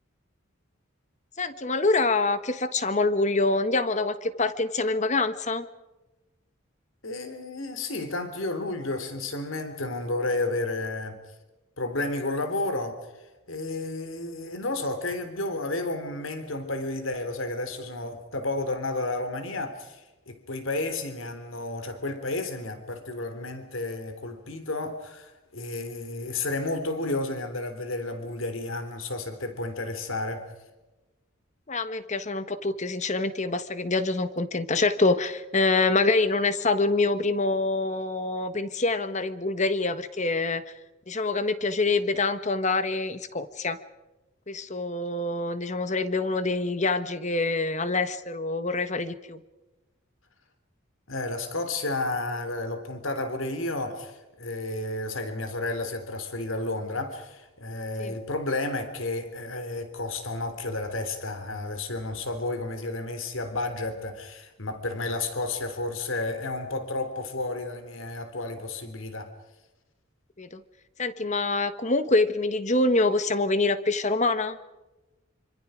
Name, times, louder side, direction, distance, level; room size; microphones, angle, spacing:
voice 1, 1.4-5.7 31.7-40.7 41.1-43.8 44.5-49.4 58.0-58.1 70.4-70.6 71.0-74.6, left 3 dB, 35° left, 1.4 m, -25 dB
voice 2, 7.0-11.2 11.8-13.0 13.5-30.4 51.1-69.3, left 2 dB, 75° left, 3.4 m, -32 dB
27.0 x 26.0 x 5.1 m
head